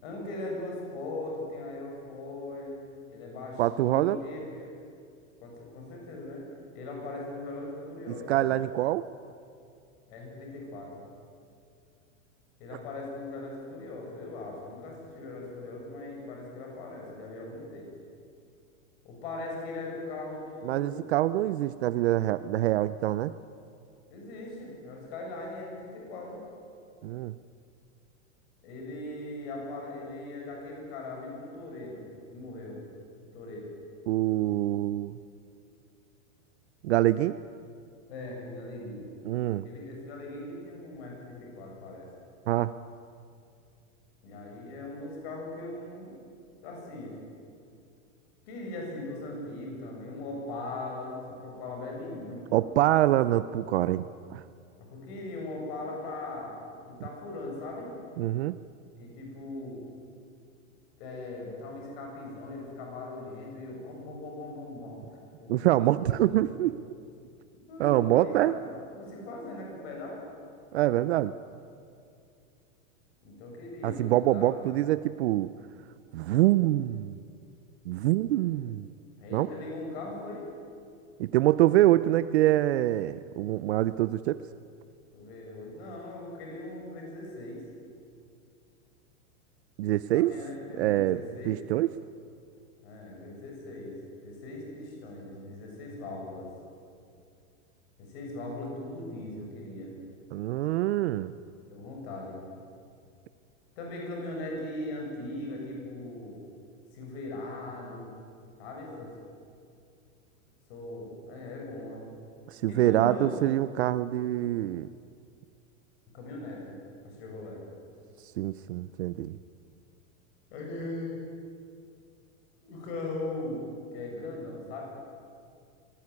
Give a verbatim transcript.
Tanto que ele é duas portas, tem aerofólio, ele é Quatro baixinho, rodas? ele, com, cer- com certeza, né? Ele aparece no Velozes e Furiosos, Skyline qual? R trinta e quatro. Ele aparece no Velozes e Furiosos, eu acho. Nunca assisti Velozes e Furiosos, mas parece que ele aparece, já vi alguns deles. Ou parece que ele é do carro Mas esse carro não existe na vida real, da real, então, né? do... Existe, é o Skyline R trinta e quatro. Hum. Ele, apare- ele é daquele cara amigo do Toretto, que morreu, Toretto. O. Galeguinho? É, o Galeguinho. Hum. Ele, esse Galeguinho tinha um R trinta e quatro, parece. Ah. E aí é um dos carros que eu, assim, queria, assim, dos antigos também, um Opala, um Opala velhinho. Opala no Pucarém. Eu queria um Opala pra que tá furando, sabe? Uhum. E tipo, é, botar um escapezão, ele ficar barulhento e eu, bom, bom, bom, bom, bom, bom. Isso é uma moto? É uma moto, é? Não se fazer, né, com pedal. É verdade. Então eu queria. Assim, bobobó que tu diz é tipo. Vum. Vum. Não? Aí eu liguei um carro, foi. E tem o motor V oito, né? Que é o maior de todos os tempos. V oito. Não, eu queria um V dezesseis. dezesseis? É. Pistões? É, dezesseis. dezesseis pistões, dezesseis válvulas. dezesseis válvulas tudo diesel, eu queria. Hum. Tenho vontade. Também caminhonete antiga, tipo Silverado, sabe? Sou. É, é bom. Silverado tipo, seria um carro de. Caminhonete, a Chevrolet. Sim, sim, entendi. O carro que é grandão, sabe?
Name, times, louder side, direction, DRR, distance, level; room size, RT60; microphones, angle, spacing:
voice 1, 0.0-2.8 3.1-4.7 5.4-6.4 6.7-8.5 10.1-11.0 12.6-17.9 19.0-21.1 24.1-26.4 28.6-32.8 33.3-33.6 38.1-39.0 39.6-42.1 44.2-46.2 46.6-47.2 48.5-52.7 54.9-57.9 59.0-59.8 61.0-66.5 67.5-70.2 73.2-74.7 78.4-78.6 79.2-80.5 85.1-87.6 90.1-91.6 92.8-96.5 98.0-99.9 101.7-102.4 103.8-106.4 106.9-108.1 108.6-109.1 110.7-112.1 112.7-113.6 116.1-116.7 117.0-117.6 120.5-121.2 122.6-123.6 123.9-124.8, left 2 dB, 50° left, 0 dB, 7.5 m, -39 dB
voice 2, 3.6-4.2 8.1-9.1 20.6-23.3 27.0-27.4 34.1-35.1 36.8-37.4 39.3-39.7 42.5-42.7 52.5-54.4 58.2-58.6 65.5-66.8 67.8-68.5 70.7-71.4 73.8-75.5 76.1-77.2 77.9-78.9 79.3-79.5 81.2-84.4 89.8-90.4 90.8-91.2 91.4-91.9 100.3-101.3 112.5-114.9 118.2-119.4, right 14 dB, 50° right, 14 dB, 0.6 m, -25 dB
24.0 x 20.0 x 9.6 m, 2.4 s
supercardioid pair, 170°, 41 cm